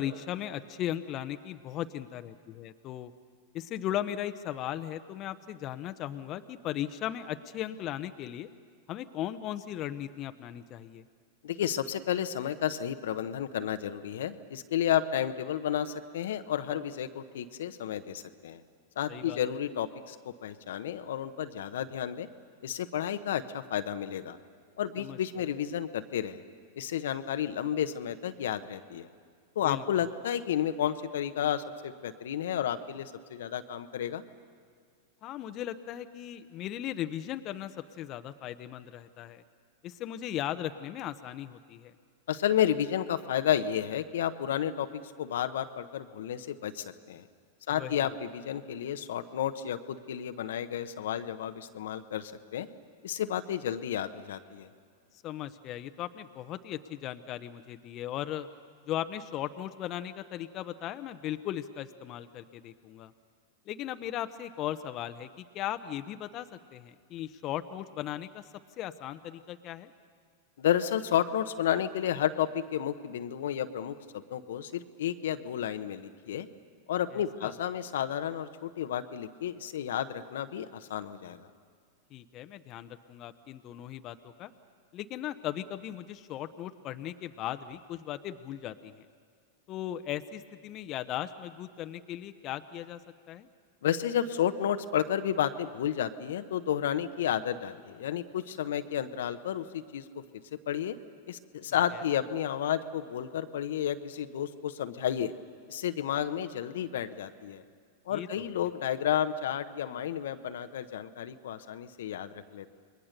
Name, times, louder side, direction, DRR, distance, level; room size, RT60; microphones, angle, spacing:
voice 1, 0.0-3.1 3.5-8.5 8.9-11.0 19.1-19.4 25.0-25.2 29.6-29.8 35.2-39.4 39.8-41.9 47.7-48.1 55.2-58.5 58.9-63.1 63.7-68.5 68.8-69.9 77.1-77.5 82.1-84.5 84.9-89.0 89.7-93.0 93.3-93.5 101.7-102.0 108.1-108.4, left 12 dB, 40° left, 9 dB, 0.9 m, -37 dB
voice 2, 11.4-18.6 19.0-22.3 22.6-24.4 24.8-26.4 26.7-29.1 29.5-34.2 42.3-44.9 45.2-47.2 47.7-52.7 53.0-54.7 70.6-76.5 76.9-81.4 93.8-100.0 100.3-101.0 101.3-105.3 105.7-107.6 108.1-112.7, left 10 dB, 70° left, 9 dB, 1.0 m, -31 dB
28.5 x 21.5 x 6.7 m, 2.1 s
hypercardioid pair, 105°, 0 cm